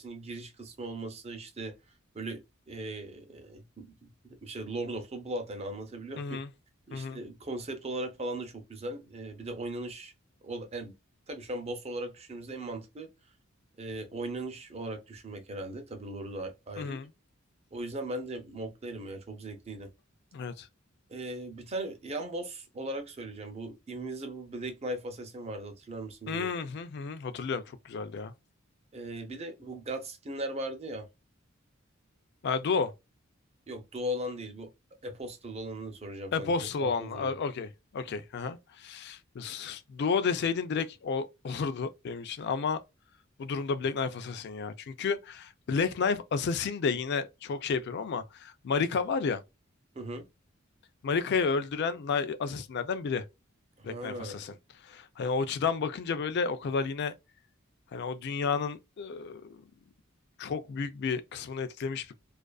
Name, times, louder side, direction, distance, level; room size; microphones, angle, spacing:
voice 1, 0.0-1.8 2.1-6.4 6.9-10.1 10.4-10.9 11.3-13.1 13.8-17.0 17.7-19.9 21.1-26.5 28.9-31.1 33.7-34.7 35.0-36.5 36.8-37.4 49.9-50.2 53.8-54.5, right 1 dB, 30° right, 0.6 m, -38 dB
voice 2, 6.2-6.5 6.9-7.2 16.8-17.1 20.3-20.7 26.3-28.3 32.4-32.9 36.3-42.8 43.4-49.4 51.0-53.2 53.8-54.6 54.8-57.1 57.9-59.6 60.4-62.1, left 5 dB, 55° left, 0.4 m, -31 dB
2.4 x 2.3 x 2.2 m
head